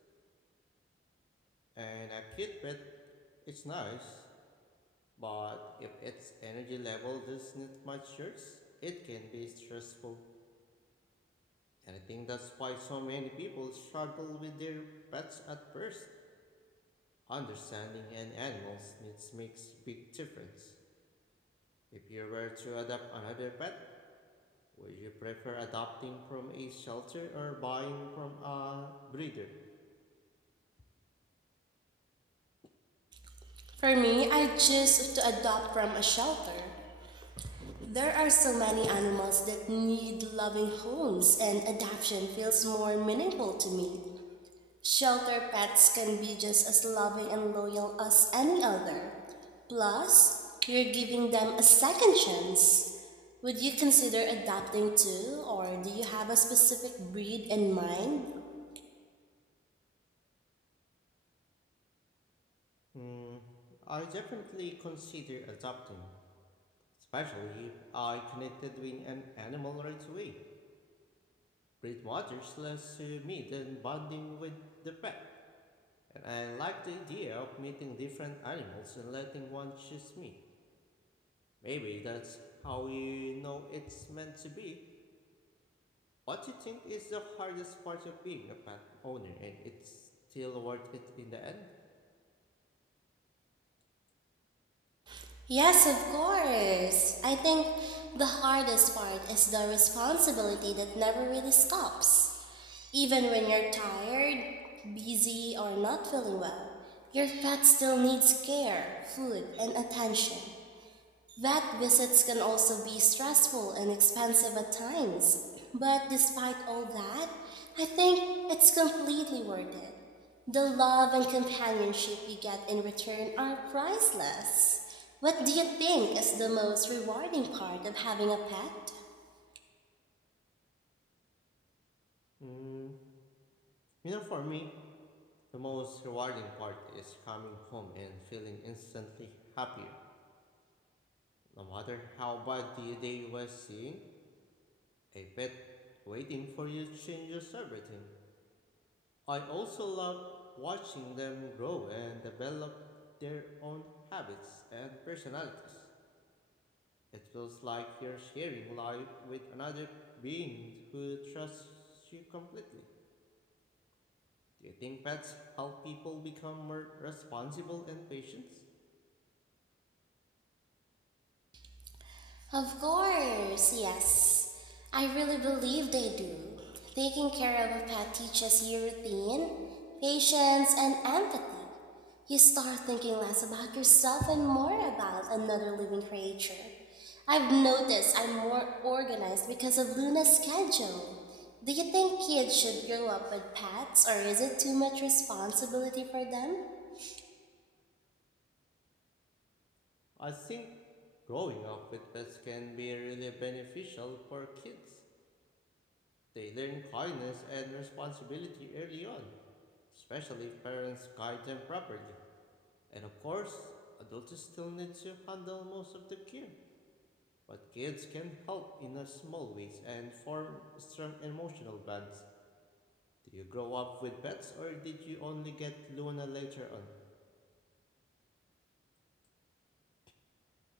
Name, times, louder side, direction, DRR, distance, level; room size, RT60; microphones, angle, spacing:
voice 1, 1.8-2.8 3.5-4.2 5.2-10.2 11.8-14.9 15.1-16.0 17.3-20.7 21.9-23.8 24.8-29.5 62.9-63.4 63.9-66.1 67.1-70.3 71.8-75.2 76.1-80.3 81.6-84.8 86.3-91.7 132.4-133.0 134.0-134.7 135.5-140.0 141.6-144.0 145.1-145.6 146.1-148.1 149.3-150.3 150.6-152.7 153.2-155.8 157.1-159.9 160.2-162.8 164.6-168.6 200.2-200.7 201.3-205.0 206.3-209.3 209.9-212.2 212.9-213.7 214.0-216.5 217.5-222.2 223.3-226.9, left 2 dB, 25° left, 7 dB, 0.4 m, -43 dB
voice 2, 33.8-36.7 37.1-44.0 44.8-49.1 49.7-50.3 50.6-52.8 53.4-58.3 95.1-104.4 104.8-106.7 107.1-110.5 111.4-118.2 118.5-119.9 120.5-129.0 172.1-174.5 174.9-179.5 180.0-181.7 182.3-186.7 186.9-191.1 191.6-196.6 197.0-197.2, right 4 dB, 25° right, 6 dB, 0.5 m, -29 dB
14.5 x 7.8 x 3.6 m, 2.1 s
head